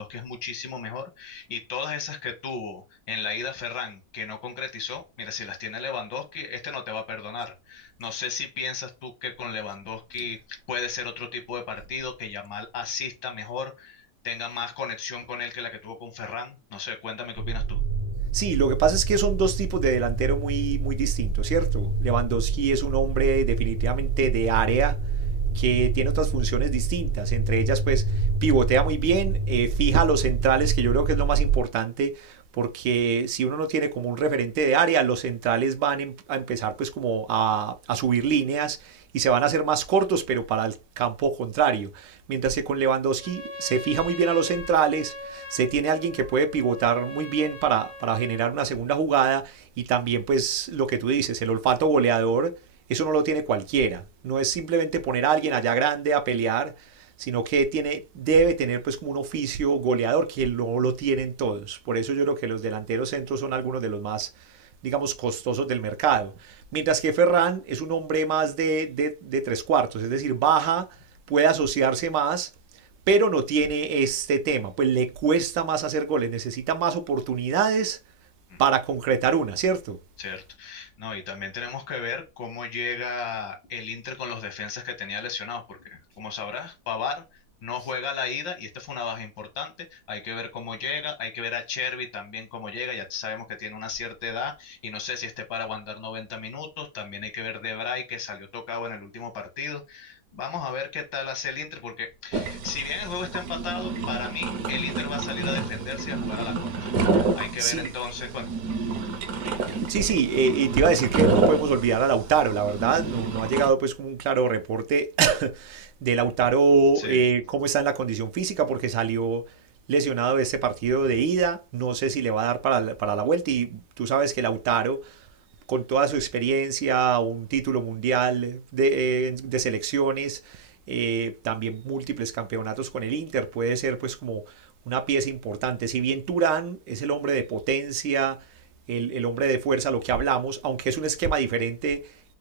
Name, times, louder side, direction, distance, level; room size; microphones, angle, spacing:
voice 1, 0.0-17.8 78.5-78.6 80.2-87.2 87.6-108.5 117.0-117.2, left 6 dB, 80° left, 1.8 m, -34 dB
sound 1, 17.4-31.6, right 4 dB, 45° right, 0.7 m, -26 dB
voice 2, 18.3-25.0 25.5-52.5 52.9-64.3 64.8-70.9 71.3-72.5 73.1-78.0 78.6-80.0 107.6-107.9 109.9-119.5 119.9-125.2 125.7-134.5 134.9-138.4 138.9-142.1, right 6 dB, 80° right, 1.2 m, -24 dB
Trumpet, 43.1-48.6, left 2 dB, 10° right, 0.3 m, -40 dB
sound 2, 102.3-113.7, right 4 dB, 65° right, 1.0 m, -28 dB
4.6 x 2.2 x 3.0 m
omnidirectional pair, 2.0 m